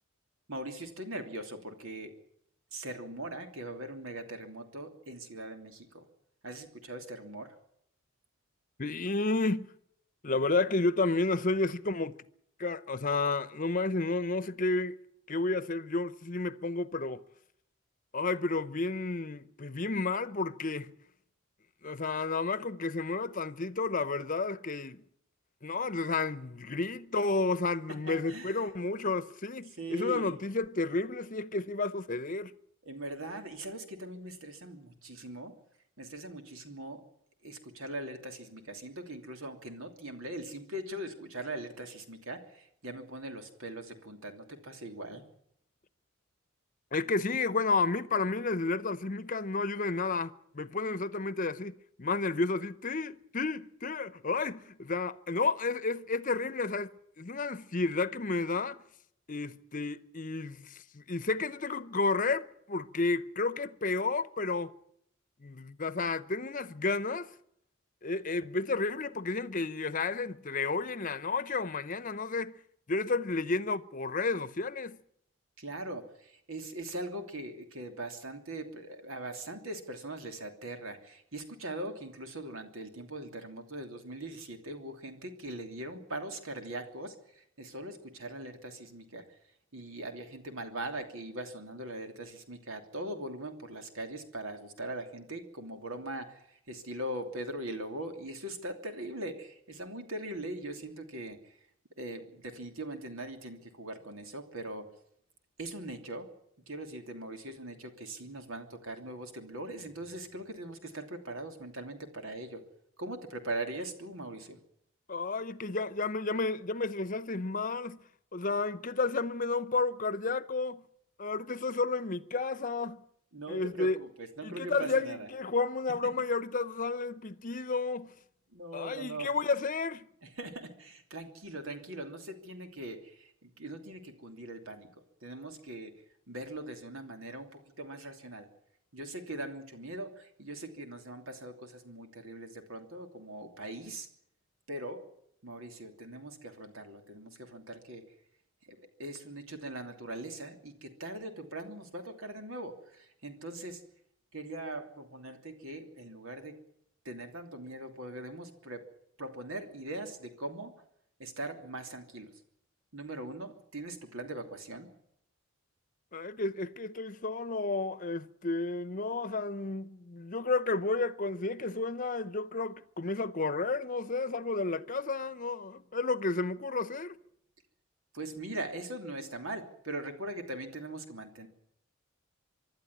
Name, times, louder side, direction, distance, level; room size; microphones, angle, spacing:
voice 1, 0.5-2.1 2.7-6.1 6.4-7.5 27.9-28.6 29.8-30.3 32.8-35.6 36.0-37.0 37.4-45.2 75.6-89.2 89.7-101.6 102.0-104.9 105.6-106.3 106.7-112.6 113.0-114.6 123.3-125.3 126.0-126.1 128.5-129.3 130.2-134.9 135.2-135.9 136.3-138.5 138.9-144.1 144.7-145.1 145.4-148.0 148.6-153.8 154.3-156.6 157.0-158.9 159.2-160.7 161.2-162.3 162.9-164.9 178.1-181.5, right 1 dB, 90° right, 2.9 m, -41 dB
voice 2, 8.8-9.7 10.2-12.1 12.6-15.0 15.3-17.2 18.1-20.9 21.8-25.0 25.6-32.5 46.9-58.8 59.3-64.7 65.4-67.3 68.0-72.6 72.9-75.0 115.1-118.0 118.3-120.8 121.2-123.0 123.5-124.0 124.4-128.1 128.7-130.1 166.1-177.2, left 3 dB, 40° left, 0.8 m, -31 dB
25.0 x 12.0 x 9.8 m
head